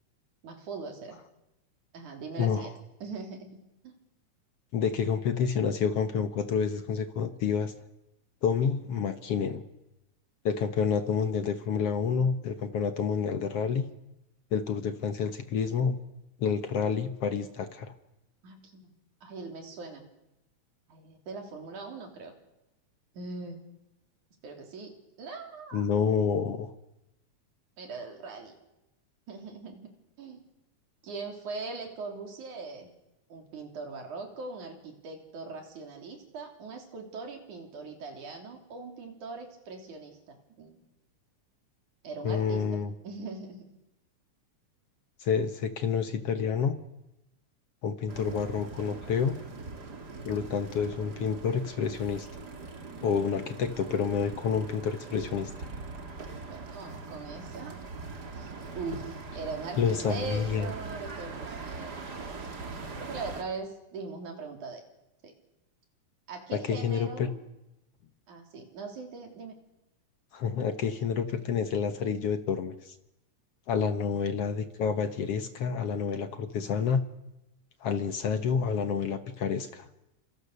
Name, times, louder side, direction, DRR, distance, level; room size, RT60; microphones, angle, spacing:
voice 1, 0.4-1.2 1.9-2.7 3.0-3.6 3.8-3.9 18.4-18.9 19.2-20.0 20.9-22.3 23.1-23.6 24.4-25.8 27.8-28.5 29.3-30.4 31.0-32.9 33.3-40.8 42.0-43.7 56.5-57.8 58.3-62.1 63.0-64.8 65.2-65.3 66.3-67.4 68.3-69.5, right 4 dB, 75° right, 3 dB, 4.8 m, -41 dB
voice 2, 2.4-2.7 4.7-7.7 8.4-9.6 10.5-13.9 14.5-16.0 16.4-17.9 25.7-26.7 42.2-42.9 45.2-46.8 47.8-49.4 50.2-52.3 53.0-55.7 59.8-60.7 66.5-67.3 70.3-73.0 73.7-77.0 77.8-79.9, left 6 dB, 60° left, 9 dB, 1.9 m, -29 dB
sound 1, 48.1-63.4, right 3 dB, 35° right, 2.5 m, -42 dB
30.0 x 26.5 x 6.8 m, 0.93 s
omnidirectional pair, 3.5 m